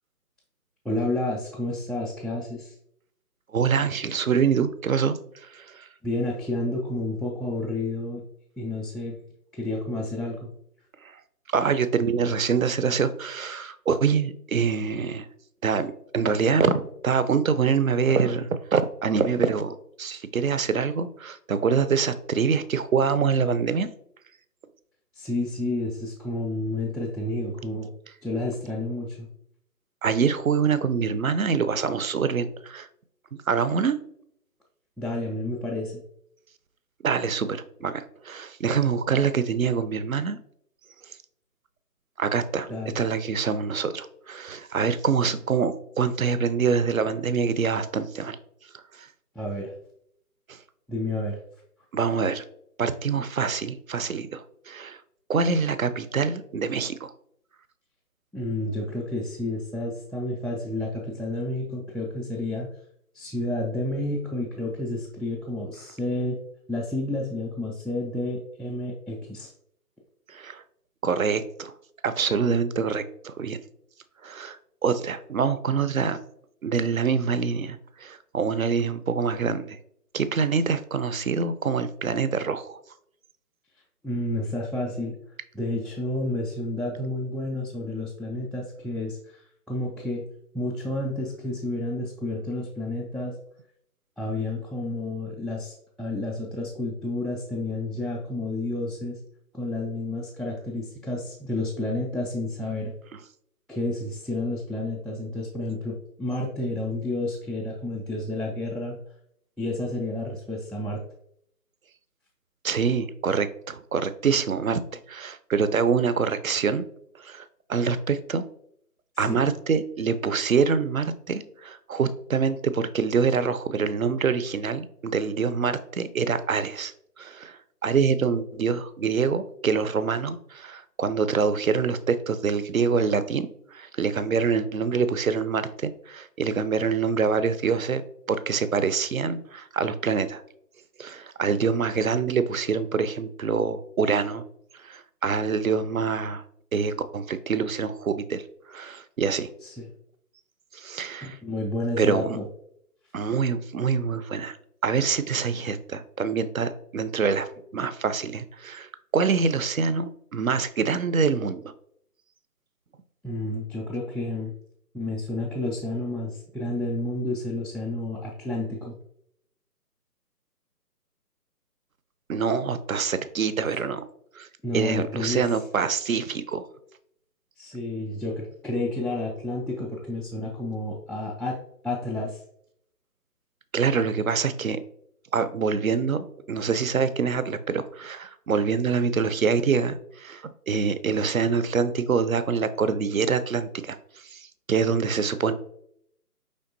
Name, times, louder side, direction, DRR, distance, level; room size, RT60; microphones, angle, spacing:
voice 1, 0.8-2.7 6.0-8.2 8.6-9.2 9.5-10.5 25.1-27.9 28.2-29.3 35.0-36.0 42.7-43.0 49.4-49.7 50.9-51.4 58.3-62.7 63.1-66.4 66.7-69.5 84.0-85.2 85.5-90.2 90.5-93.4 94.2-99.2 99.5-102.9 103.7-109.0 109.6-111.0 119.2-119.4 149.6-149.9 151.2-152.5 163.2-164.5 164.9-169.0 174.6-175.5 177.6-181.6 181.8-182.4, left 2 dB, ahead, -2 dB, 0.4 m, -30 dB
voice 2, 3.5-5.9 11.0-11.1 11.5-15.3 15.6-23.9 30.0-32.9 33.5-34.0 37.0-40.4 42.2-42.7 42.9-48.4 48.7-49.1 50.5-50.6 51.9-52.4 52.8-55.0 55.3-57.1 70.3-70.6 71.0-71.7 72.0-73.6 74.2-76.2 76.6-79.8 80.1-82.8 112.6-116.8 117.2-118.4 119.2-138.0 138.3-140.4 141.0-144.4 144.7-146.4 146.7-148.4 148.7-149.5 150.7-151.4 152.0-152.4 153.1-154.6 154.8-161.7 172.3-174.1 174.4-174.5 174.7-176.7 183.7-184.8 185.3-195.5, right 6 dB, 60° right, 13 dB, 0.5 m, -25 dB
5.3 x 3.4 x 2.6 m, 0.70 s
figure-of-eight pair, 155°, 48 cm